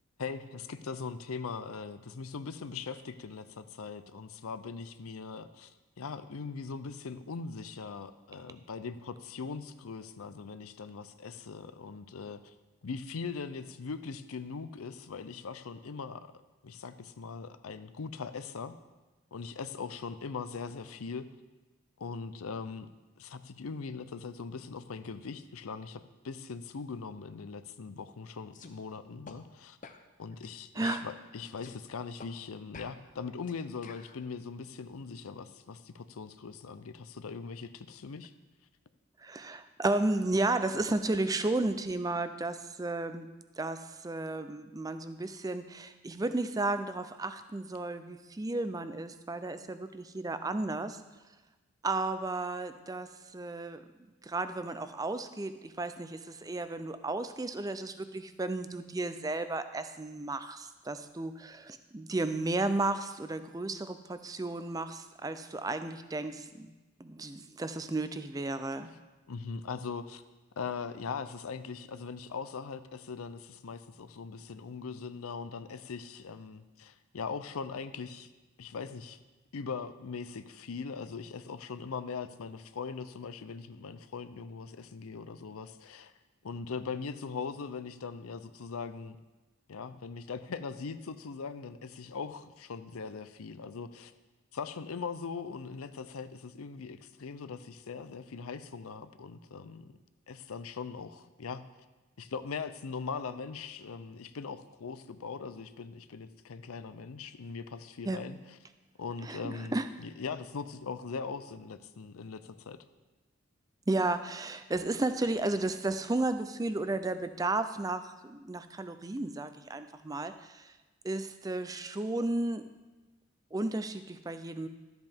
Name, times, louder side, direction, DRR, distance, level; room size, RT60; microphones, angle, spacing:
voice 1, 0.2-5.7 6.0-12.5 12.8-16.3 16.6-18.7 19.3-21.3 22.0-22.9 23.2-29.8 30.2-38.3 69.3-70.2 70.6-78.3 78.6-79.2 79.5-86.1 86.4-89.2 89.7-94.1 94.5-100.0 100.3-101.6 102.2-108.6 109.0-112.8, left 5 dB, 85° left, 12 dB, 0.5 m, -40 dB
sound 1, 28.5-28.7 29.3-29.4 29.8-30.0 30.4-30.6 30.9-31.8 32.2-32.3 32.7-34.1, left 4 dB, 35° left, 0.5 m, -50 dB
voice 2, 39.2-43.3 43.6-51.0 51.8-53.8 54.2-66.7 67.0-68.9 108.0-108.2 109.2-109.9 113.9-120.7 121.0-122.7 123.5-124.7, right 2 dB, 15° right, 10 dB, 0.4 m, -33 dB
12.5 x 8.0 x 3.5 m, 1.2 s
head